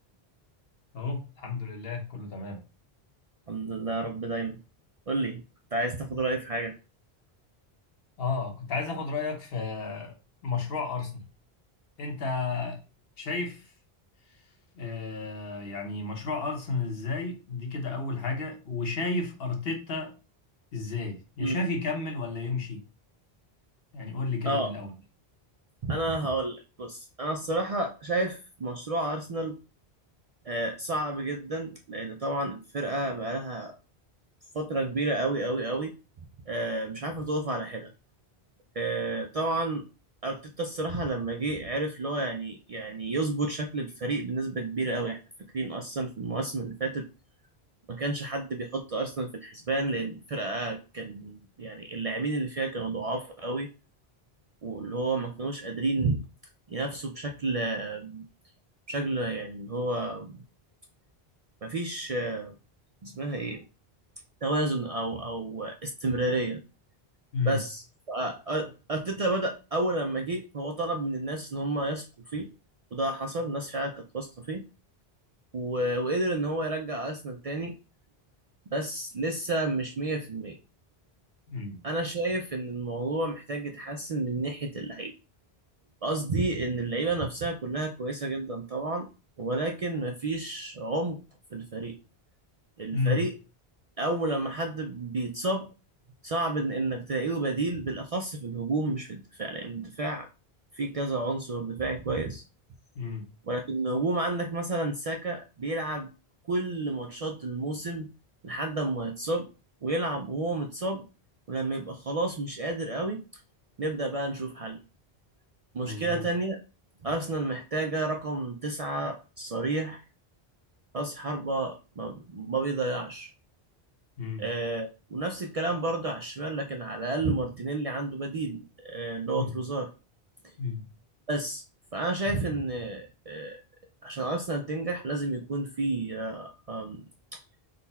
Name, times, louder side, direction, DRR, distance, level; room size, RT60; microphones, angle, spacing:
voice 1, 0.9-2.6 8.2-10.2 10.4-11.3 12.0-12.8 13.2-13.7 14.7-20.1 20.7-22.8 23.9-24.9 67.3-67.6 81.5-81.8 92.9-93.3 102.9-103.2 115.8-116.2 124.2-124.4 129.3-129.6 130.6-130.8, left 4 dB, 70° left, 3 dB, 1.1 m, -32 dB
voice 2, 3.5-4.6 5.1-5.4 5.7-6.7 21.4-21.6 24.4-24.7 25.8-29.6 30.5-33.8 34.5-35.9 36.5-37.9 38.8-39.8 40.2-45.2 45.5-47.1 47.9-53.7 54.6-56.2 56.7-58.2 58.9-60.4 61.6-62.5 63.0-63.6 64.4-66.6 67.5-67.8 68.1-72.0 72.3-72.5 72.9-74.6 75.5-77.7 78.7-80.6 81.8-85.1 86.0-89.1 89.4-91.2 91.5-92.0 92.8-93.3 94.0-95.7 96.2-100.3 100.7-102.4 103.5-106.1 106.5-108.1 108.4-109.5 109.8-111.0 111.5-113.2 113.8-114.8 115.7-116.6 117.0-120.0 120.9-123.3 124.4-129.9 131.3-131.6 131.9-133.6 134.0-137.1, right 2 dB, 50° right, 3 dB, 0.4 m, -31 dB
3.9 x 2.3 x 4.1 m, 0.31 s
omnidirectional pair, 1.1 m